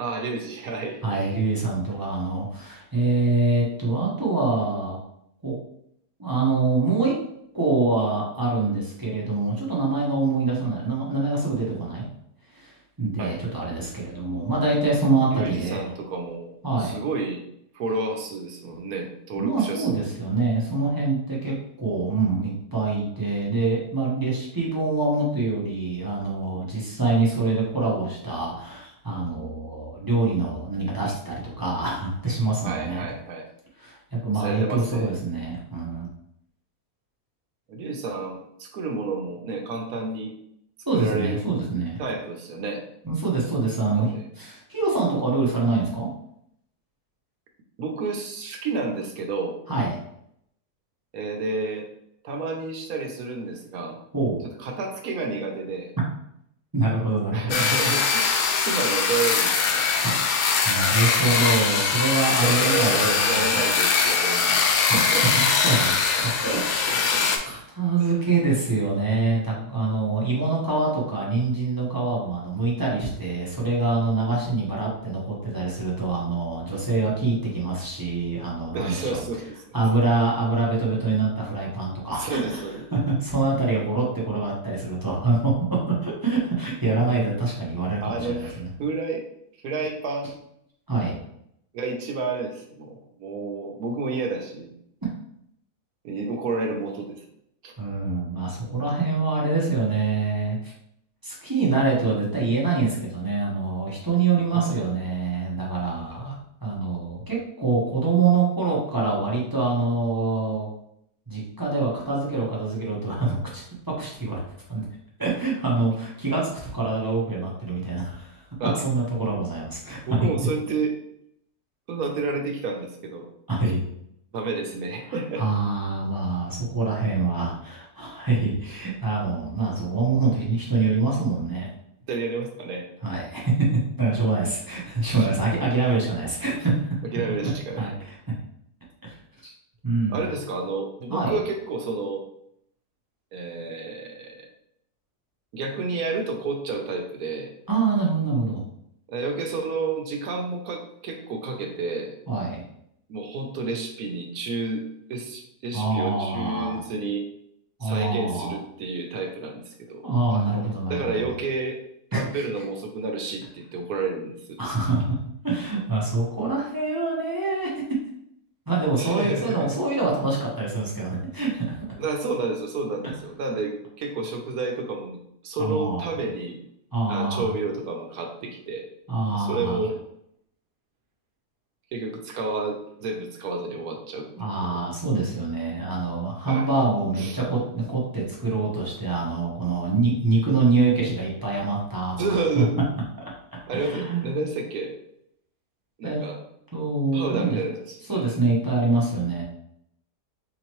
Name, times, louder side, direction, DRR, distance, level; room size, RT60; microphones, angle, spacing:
voice 1, 0.0-1.3 13.2-13.4 15.3-16.5 16.8-17.4 17.7-19.9 32.6-33.5 34.3-35.1 37.7-40.3 40.9-41.5 42.0-42.8 43.9-44.3 47.8-49.6 51.1-51.9 52.2-54.0 54.6-55.9 57.3-59.8 62.4-65.3 66.9-67.6 68.0-68.1 78.7-79.4 82.1-83.1 88.0-89.2 89.6-90.3 91.7-94.7 96.0-97.2 97.6-97.7 104.5-104.8 118.6-118.8 120.0-121.0 121.9-123.3 124.3-125.5 132.1-132.9 137.1-138.1 140.1-142.2 143.3-144.5 145.5-147.5 149.1-152.1 153.1-157.3 157.8-160.1 160.9-161.8 162.1-164.6 168.9-169.7 172.0-176.6 177.1-178.9 179.3-180.0 181.9-184.8 186.5-186.7 187.2-187.4 192.2-192.8 193.7-195.0 196.0-196.4 197.1-198.2, right 3 dB, 70° right, 2 dB, 1.2 m, -30 dB
voice 2, 1.0-5.0 5.4-5.5 6.2-7.2 7.5-12.1 12.5-12.7 13.0-15.8 16.6-16.9 19.3-33.0 33.8-36.1 40.9-42.0 43.0-46.1 49.7-50.0 54.1-54.4 56.7-57.6 60.0-60.1 60.6-63.4 64.9-65.0 65.4-67.1 67.5-79.2 79.7-82.6 82.9-88.7 90.9-91.1 97.8-100.7 101.2-110.7 111.3-114.4 114.7-114.8 115.2-120.5 123.5-123.8 125.4-131.7 133.0-133.5 134.0-136.9 137.8-137.9 139.0-139.2 139.4-139.5 139.8-140.2 141.1-141.4 147.7-148.6 152.3-152.6 155.7-156.8 157.8-158.5 160.0-161.3 162.1-162.4 164.6-165.2 165.4-167.8 168.7-171.8 175.6-176.1 176.9-177.5 179.1-179.8 184.4-192.3 192.5-192.6 193.5-194.3 196.0-196.2 196.7-197.6 198.1-199.4, right 3 dB, 20° right, -4 dB, 0.6 m, -25 dB
Electric Hedge Trimmer, 57.5-67.4, left 5 dB, 85° left, 1.2 m, -22 dB
4.1 x 2.9 x 3.0 m, 0.72 s
omnidirectional pair, 1.7 m